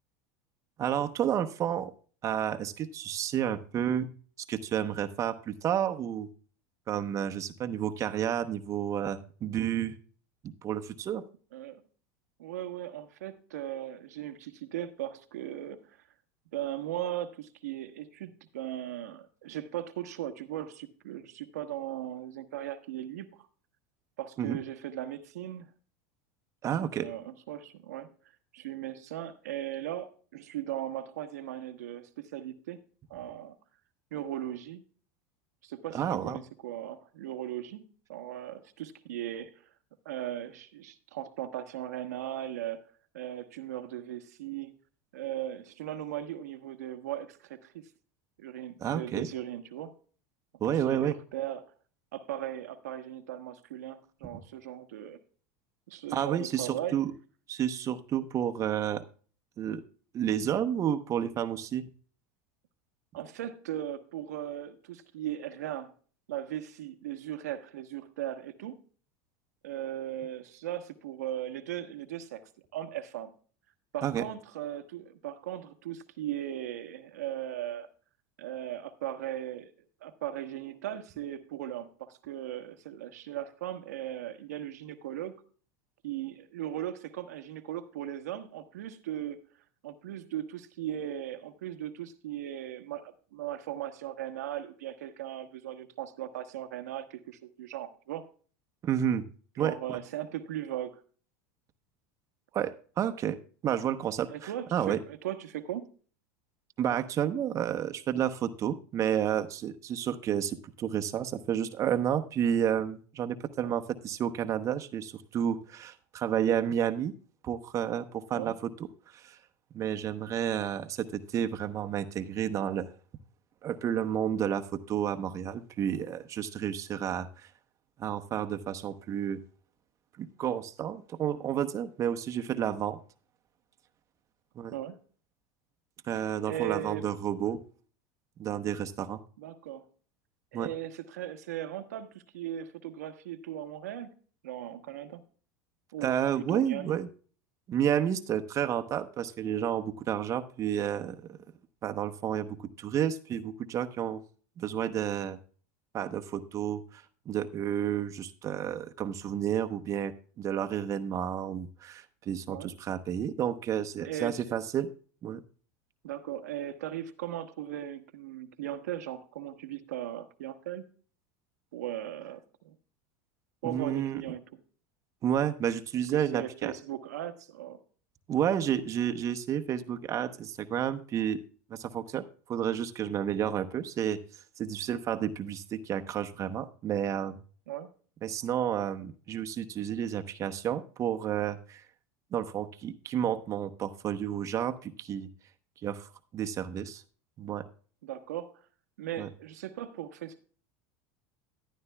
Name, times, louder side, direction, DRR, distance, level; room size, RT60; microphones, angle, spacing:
voice 1, 0.8-1.9 2.2-4.1 4.5-6.3 6.9-9.9 10.6-11.2 24.4-24.6 26.6-27.1 35.9-36.4 48.8-49.3 50.6-51.1 56.1-57.1 57.5-59.0 59.6-59.8 60.1-61.8 74.0-74.2 98.8-99.2 99.6-100.0 102.5-105.0 106.8-117.1 117.4-118.7 119.1-119.4 119.7-122.9 123.6-127.5 128.0-129.4 130.2-133.0 134.6-134.7 136.1-137.6 138.4-139.2 140.5-140.7 146.0-147.1 147.7-151.4 151.8-154.2 154.6-155.4 155.9-164.9 165.2-165.4 173.6-174.2 175.2-176.7 178.3-181.4 181.7-184.2 184.6-187.4 188.2-191.8 192.3-195.3 195.8-197.0 197.4-197.6 199.2-199.3, right 9 dB, 40° right, 8 dB, 0.9 m, -31 dB
voice 2, 12.4-16.0 16.5-23.3 24.2-25.7 26.7-28.1 28.5-32.8 33.1-33.5 34.1-34.8 35.6-39.6 40.0-42.8 43.1-44.7 45.1-47.9 48.4-49.9 50.7-51.7 52.1-55.2 55.9-57.0 63.1-65.9 66.3-68.8 69.6-72.4 72.7-73.3 73.9-77.9 78.4-79.7 80.0-85.3 86.0-89.4 89.8-98.2 99.6-101.0 104.3-105.9 113.6-113.7 118.3-118.6 134.7-135.0 136.4-137.1 139.4-139.8 140.5-144.1 144.4-145.2 145.9-146.1 146.5-147.0 162.5-162.7 164.0-164.6 166.0-170.8 171.7-172.7 173.6-174.6 176.1-177.8 178.6-178.7 187.7-187.9 198.0-198.5 199.0-200.4, right 12 dB, 85° right, 7 dB, 1.1 m, -38 dB
13.5 x 11.0 x 2.3 m, 0.41 s
supercardioid pair, 105°, 8 cm